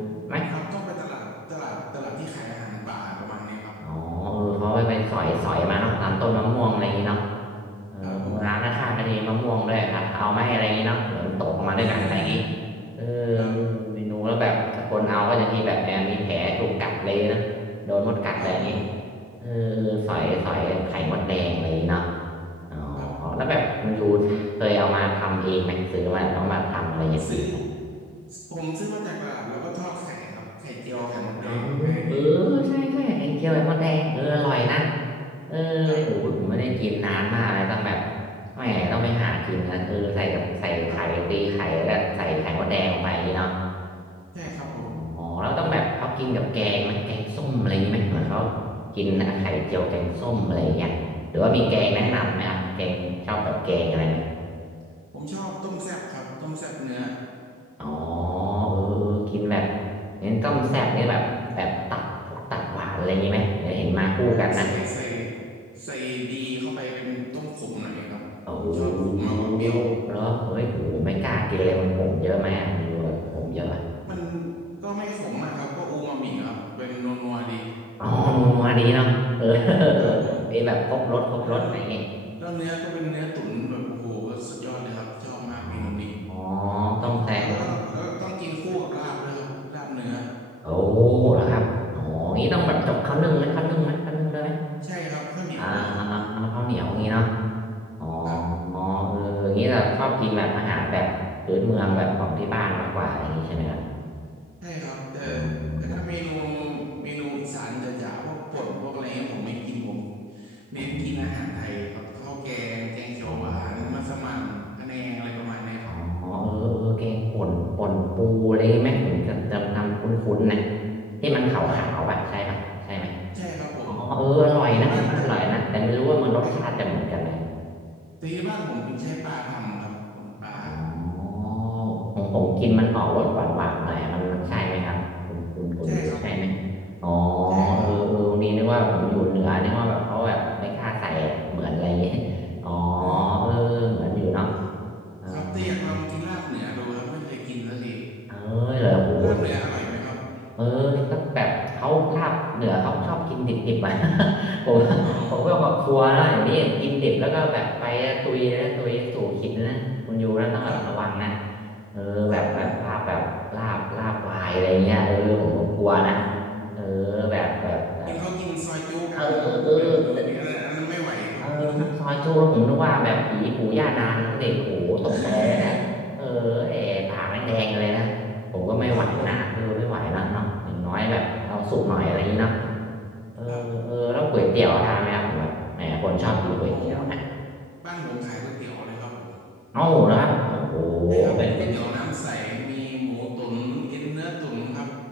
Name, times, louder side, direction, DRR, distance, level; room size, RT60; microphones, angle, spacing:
voice 1, 0.5-3.7 8.0-8.5 11.8-12.4 13.4-13.6 18.4-18.9 23.0-23.1 27.2-27.7 28.3-32.2 35.8-36.0 40.9-41.0 44.3-44.9 51.9-52.3 55.1-57.1 64.3-65.3 65.8-68.2 68.5-69.9 72.9-73.1 74.1-74.5 74.8-77.7 80.0-80.4 81.4-81.7 82.4-86.1 87.0-90.2 94.9-96.3 98.2-98.4 104.6-105.4 105.8-110.1 110.3-115.9 121.6-121.8 123.3-124.0 124.8-125.3 126.4-126.5 128.2-130.8 135.8-136.5 137.5-137.9 143.0-143.3 144.5-144.7 145.3-148.0 149.2-150.2 155.0-155.6 160.4-160.9 162.3-162.8 166.1-166.7 168.1-171.9 174.9-175.9 178.9-179.4 183.5-183.6 186.7-187.1 187.8-189.4 191.1-194.9, equal, 70° right, -4 dB, 1.3 m, -31 dB
voice 2, 3.8-7.2 7.9-12.4 13.0-17.4 17.9-18.7 19.4-22.1 22.7-27.6 31.4-34.9 35.5-38.0 38.6-43.6 44.6-48.5 48.9-50.9 51.3-54.2 57.8-59.8 60.2-64.7 68.5-73.8 78.0-80.2 80.5-82.0 85.4-87.9 90.6-91.7 91.9-94.5 95.6-97.3 98.0-101.2 101.5-103.8 105.2-106.0 110.8-111.4 113.2-114.0 115.8-120.6 121.2-122.6 122.9-123.1 123.9-127.4 130.5-135.0 135.3-136.5 137.0-144.6 145.2-146.0 148.3-149.4 150.6-161.4 161.9-166.2 166.8-168.2 169.2-170.2 171.4-175.7 176.2-178.1 178.5-182.6 183.3-185.5 185.8-187.2 189.7-191.8, equal, 5° right, -3 dB, 1.4 m, -23 dB
11.5 x 6.0 x 4.6 m, 2.1 s
head